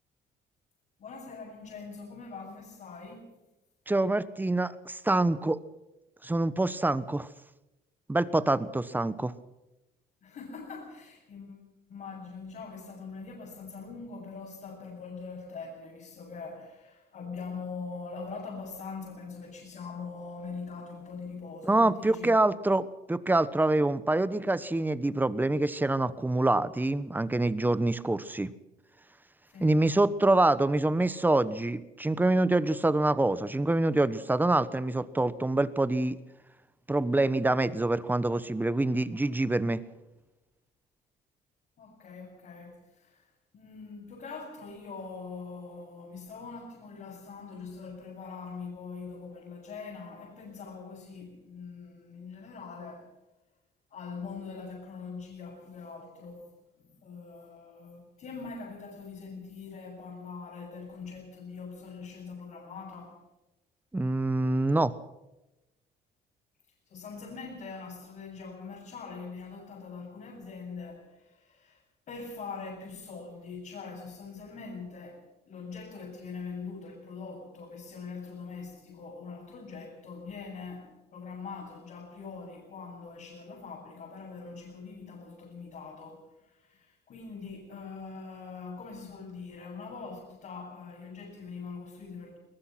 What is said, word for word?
Buonasera Vincenzo, come va? Come stai? Ciao Martina, stanco, sono un po' stanco, un bel po' tanto stanco. Immagino, diciamo che è stato un lunedì abbastanza lungo, però sta per volgere al termine, visto che abbiamo lavorato abbastanza, penso che ci siamo meritati un po' di riposo, che No, più che dici? altro, più che altro avevo un paio di casini e di problemi che si erano accumulati anche nei giorni scorsi. Quindi mi Sì. sono trovato, mi sono messo oggi, cinque minuti ho aggiustato una cosa, cinque minuti ho aggiustato un'altra e mi sono tolto un bel po' di problemi da mezzo per quanto possibile, quindi G G per me. Ok, ok. Mm, più che altro io mi stavo un attimo rilassando giusto per prepararmi poi dopo per la cena e pensavo così, mm, in generale al mondo della tecnologia più che altro. Eh, ti è mai capitato di sentire parlare del concetto di obsolescenza programmata? Mm, no. Sostanzialmente è una strategia commerciale che viene adottata da alcune aziende per fare più soldi, cioè sostanzialmente l'oggetto che ti viene venduto, il prodotto, che sia un elettrodomestico o un altro oggetto, viene programmato già a priori quando esce dalla fabbrica per avere un ciclo di vita molto limitato. Quindi, eh, come si suol dire, una volta eh, gli oggetti venivano costruiti per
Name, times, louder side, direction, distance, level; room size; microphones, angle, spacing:
voice 1, 1.0-3.4 10.2-22.4 29.5-29.8 41.8-43.3 43.5-53.1 53.9-63.2 66.9-92.4, left 4 dB, 55° left, 7.8 m, -43 dB
voice 2, 3.9-5.6 6.2-7.3 8.1-9.3 21.6-28.5 29.6-36.2 36.9-39.8 63.9-64.9, right 2 dB, 10° right, 1.1 m, -26 dB
22.5 x 20.0 x 5.9 m
cardioid pair, 110°, 17 cm